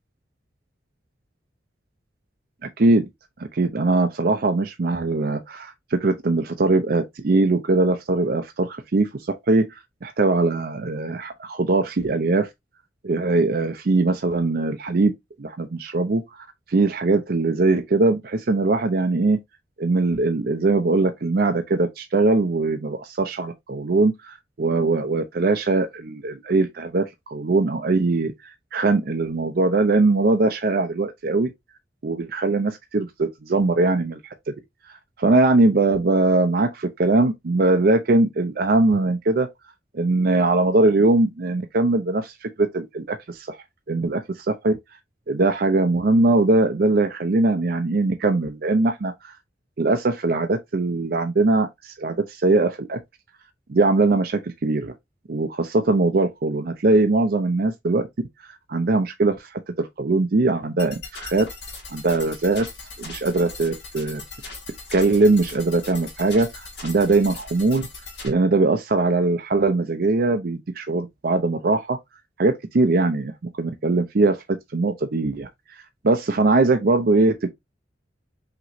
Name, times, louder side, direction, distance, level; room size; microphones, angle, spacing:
voice 1, 2.6-3.1 3.4-9.7 10.0-12.5 13.0-15.1 15.4-19.4 19.8-28.3 28.7-31.5 32.0-34.2 35.2-39.5 39.9-44.8 45.3-49.3 49.8-53.0 53.7-54.9 55.3-58.0 58.4-61.5 61.9-62.7 63.0-64.2 64.9-67.8 68.2-72.0 72.4-73.3 73.6-75.5 76.0-77.5, right 3 dB, 55° right, 0.5 m, -21 dB
sound 1, 60.8-68.3, left 3 dB, 70° left, 2.4 m, -39 dB
5.8 x 3.0 x 2.6 m
head